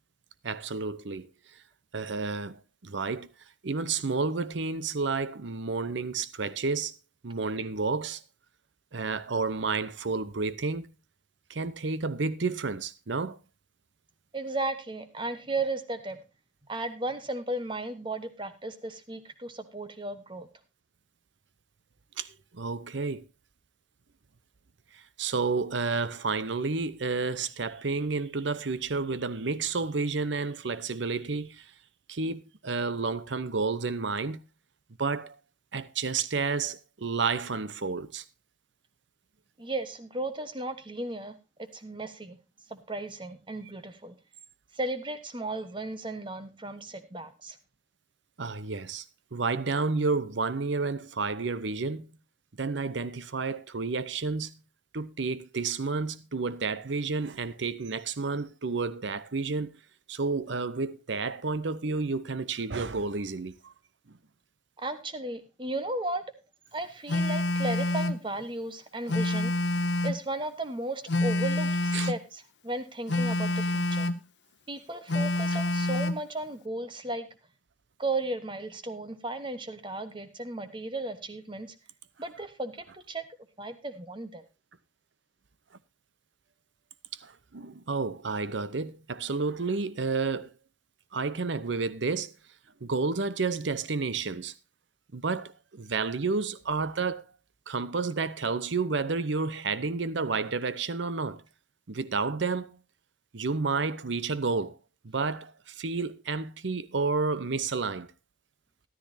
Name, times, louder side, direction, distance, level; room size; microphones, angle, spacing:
voice 1, 0.4-1.6 1.9-3.3 3.6-7.0 7.2-8.2 8.9-10.9 11.5-13.4 22.2-23.2 24.9-31.7 32.1-34.4 35.0-35.4 35.7-38.2 48.4-49.0 49.3-52.1 52.6-54.5 54.9-59.8 60.1-63.7 64.1-64.2 71.9-72.1 87.1-90.5 91.1-92.3 92.8-94.5 95.1-97.2 97.7-101.4 101.9-102.8 103.3-104.8 105.0-108.1, right 4 dB, 75° right, 0.8 m, -31 dB
voice 2, 14.3-16.2 16.7-20.5 39.6-42.4 42.7-44.2 44.7-47.6 64.8-66.2 66.7-69.8 70.0-74.1 74.7-77.3 78.0-81.7 82.2-83.2 83.6-84.4, right 2 dB, 25° right, 1.1 m, -35 dB
Telephone, 67.1-68.2 69.1-70.2 71.1-72.2 73.1-74.2 75.1-76.2, left 1 dB, 70° left, 0.9 m, -27 dB
13.5 x 12.5 x 2.7 m
head